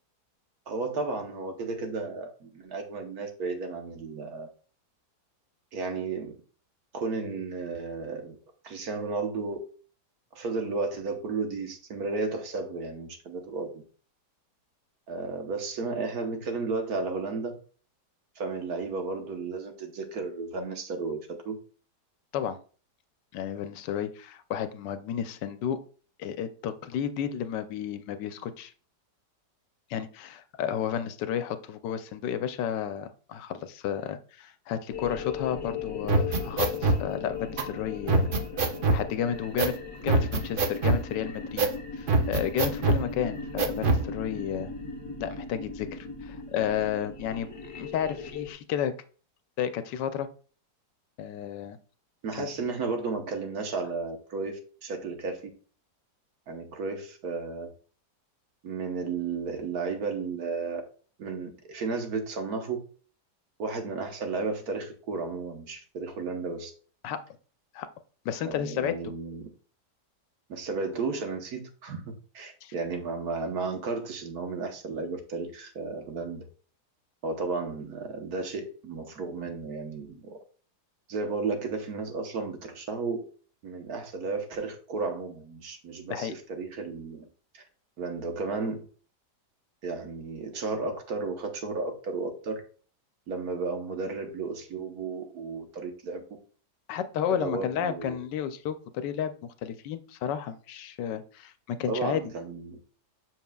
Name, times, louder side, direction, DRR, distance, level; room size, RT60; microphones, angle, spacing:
voice 1, 0.7-4.5 5.7-6.3 6.9-8.4 8.6-9.6 10.3-13.8 15.1-17.6 18.4-21.6 52.2-55.5 56.5-57.7 58.6-60.8 61.2-62.8 63.6-66.7 68.4-69.5 70.5-76.5 77.2-80.3 81.1-83.3 83.6-87.2 87.5-87.6 88.0-88.9 89.8-92.6 93.3-96.2 97.3-98.2 101.9-102.8, right 4 dB, 60° right, 5 dB, 1.4 m, -33 dB
voice 2, 23.3-25.8 26.2-28.7 29.9-38.3 38.9-39.8 40.0-44.7 45.2-47.5 47.7-48.9 49.6-50.3 51.2-51.8 52.4-52.5 67.0-67.2 67.7-67.9 68.2-69.1 72.6-72.7 86.1-86.3 96.9-102.2, left 9 dB, 85° left, 10 dB, 1.3 m, -32 dB
sound 1, 34.9-48.5, left 4 dB, 45° left, 1.3 m, -38 dB
sound 2, 36.1-37.0 37.6-37.7 38.1-39.0 39.6-39.8 40.1-41.0 41.6-41.8 42.1-43.0 43.6-44.0, right 2 dB, 80° right, 0.4 m, -24 dB
7.2 x 6.0 x 2.3 m, 0.40 s
omnidirectional pair, 1.8 m